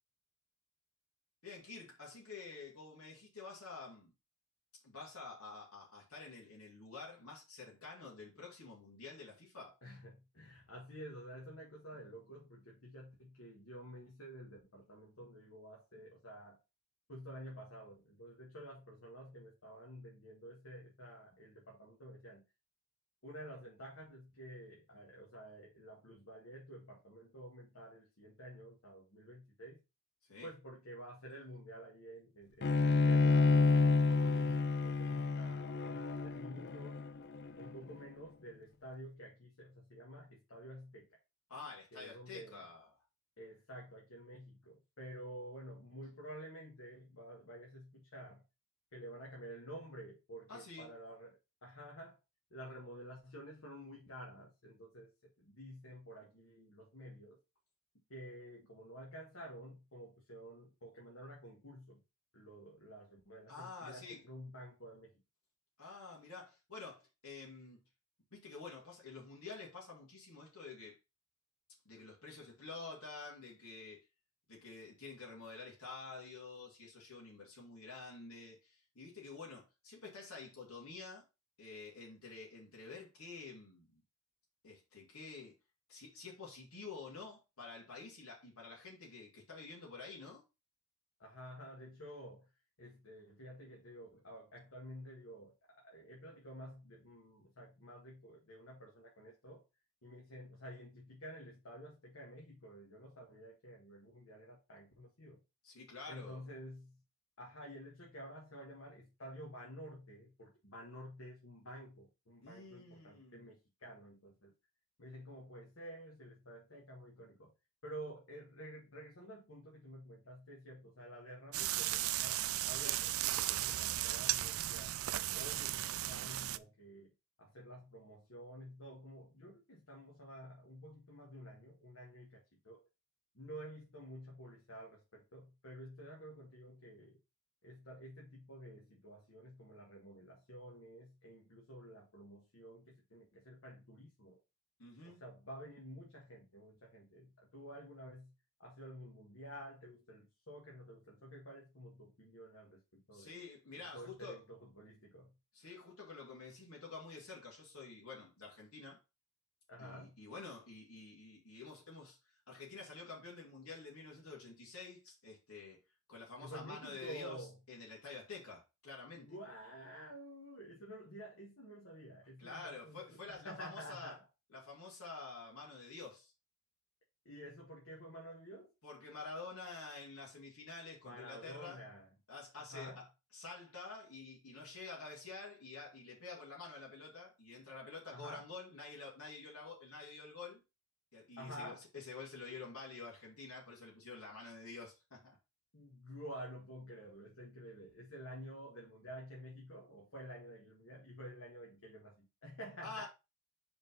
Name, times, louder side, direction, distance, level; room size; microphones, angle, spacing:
voice 1, 1.4-4.1 4.8-9.8 30.3-30.5 41.5-42.9 50.5-50.9 63.5-64.2 65.8-67.8 68.3-71.0 71.9-74.0 74.5-81.2 81.6-84.0 84.6-85.6 85.9-90.4 105.6-106.5 112.4-113.5 122.8-123.0 144.8-145.2 153.1-154.4 155.5-159.0 159.8-162.2 162.5-165.8 166.1-169.3 172.4-174.2 174.5-176.3 178.8-181.9 182.3-183.1 183.3-190.6 191.1-195.4 202.8-203.1, left 4 dB, 90° left, 2.2 m, -49 dB
voice 2, 9.8-16.6 17.1-22.4 23.2-29.8 30.4-37.0 37.6-41.1 41.9-42.6 43.4-48.4 48.9-52.2 52.5-57.4 58.1-62.0 62.3-65.2 91.2-92.5 92.8-99.6 100.0-105.4 106.1-107.0 107.4-114.5 115.0-117.5 117.8-125.0 125.3-127.1 127.4-132.9 133.4-137.2 137.6-144.4 145.0-148.3 148.6-153.3 153.8-155.3 159.7-160.2 166.4-167.6 169.1-174.2 177.3-178.7 181.0-182.1 182.6-183.0 188.1-188.4 191.4-191.8 195.7-203.1, equal, 70° left, 1.7 m, -51 dB
Bowed string instrument, 32.6-37.9, left 3 dB, 50° left, 0.5 m, -29 dB
sound 1, 121.5-126.6, right 15 dB, 75° right, 0.4 m, -36 dB
5.3 x 4.0 x 5.3 m
head